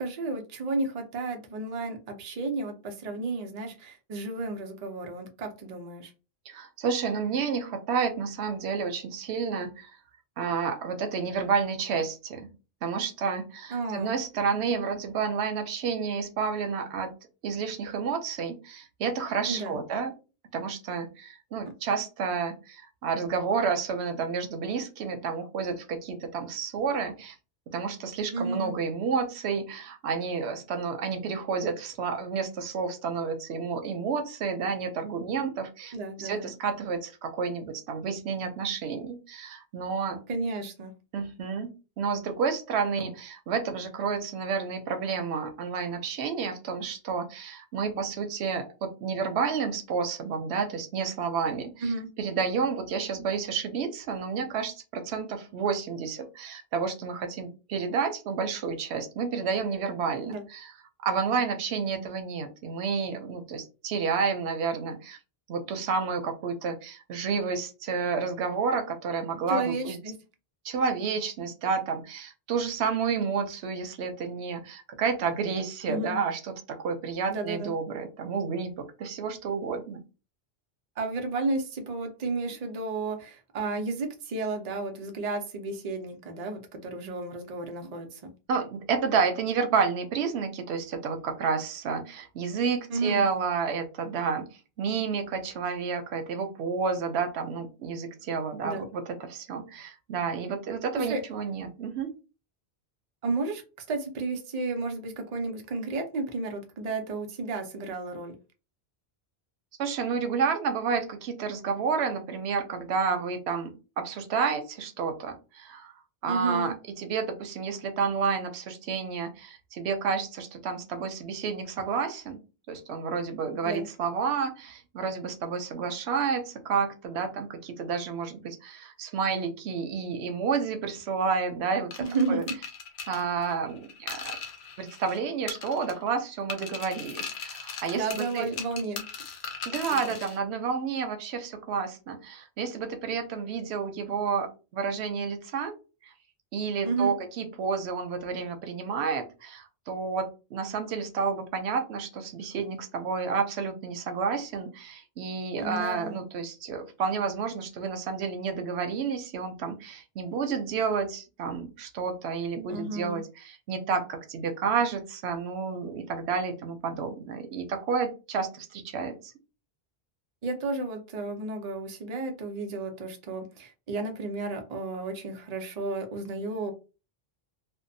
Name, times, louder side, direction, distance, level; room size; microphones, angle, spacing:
voice 1, 0.0-6.1 13.7-14.1 19.5-19.8 28.3-28.7 35.9-36.5 40.3-40.9 51.8-52.1 60.2-60.4 69.5-70.2 75.9-76.2 77.3-77.7 81.0-88.3 92.9-93.2 98.6-98.9 100.9-101.2 103.2-103.6 103.9-108.3 116.3-116.8 123.6-123.9 132.0-132.6 138.0-139.0 140.0-140.1 146.8-147.2 155.6-156.2 162.7-163.2 170.4-176.7, right 3 dB, 50° right, 0.6 m, -32 dB
voice 2, 6.5-9.9 10.4-12.5 12.8-17.1 17.4-20.1 20.5-27.4 27.7-40.2 41.1-60.8 61.0-65.2 65.5-70.0 70.6-80.0 88.5-94.5 94.8-102.1 109.8-115.9 116.2-122.4 122.7-132.4 133.1-134.4 134.8-138.5 139.7-145.8 146.0-146.1 146.5-169.1, right 5 dB, 90° right, 0.8 m, -30 dB
sound 1, 131.9-135.2 135.5-136.1 136.5-140.4, left 6 dB, 65° left, 0.7 m, -39 dB
2.6 x 2.1 x 2.6 m
omnidirectional pair, 1.1 m